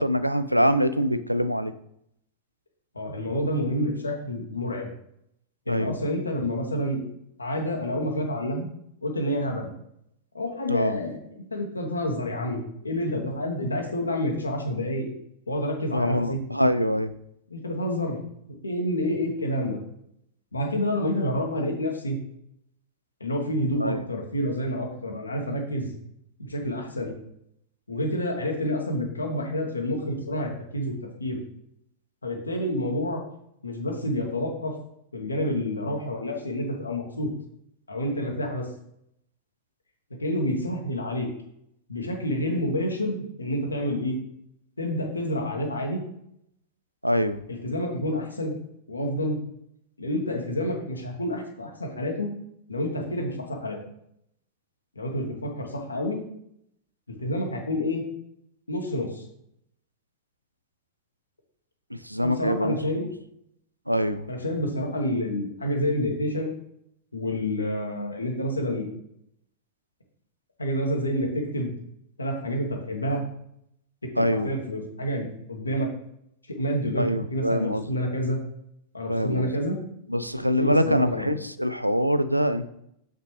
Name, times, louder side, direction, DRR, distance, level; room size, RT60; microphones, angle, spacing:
voice 1, 0.0-1.7 5.7-5.9 10.7-10.9 15.9-17.1 23.8-24.0 47.0-47.4 61.9-63.1 63.9-64.3 74.2-74.5 77.0-77.8 79.1-79.5 80.1-82.7, equal, 90° right, 12 dB, 0.4 m, -24 dB
voice 2, 2.9-4.9 5.7-7.0 7.4-8.7 9.0-9.7 10.3-15.1 15.5-16.4 17.5-18.2 18.5-19.8 20.5-22.2 23.2-25.9 26.4-27.1 27.9-30.9 31.2-31.4 32.2-33.2 33.6-34.7 35.1-37.3 37.9-38.7 40.2-41.3 41.9-44.2 44.8-46.0 47.5-48.5 48.9-49.4 50.0-52.3 52.7-53.8 54.9-56.2 57.1-58.0 58.7-59.2 62.2-63.0 64.3-66.5 67.1-68.9 70.6-71.7 72.2-73.2 74.0-75.9 76.5-78.4 78.9-79.8 80.6-81.3, left 1 dB, 80° left, 1 dB, 1.4 m, -28 dB
6.7 x 5.8 x 3.3 m, 0.74 s
figure-of-eight pair, 90°, 0 cm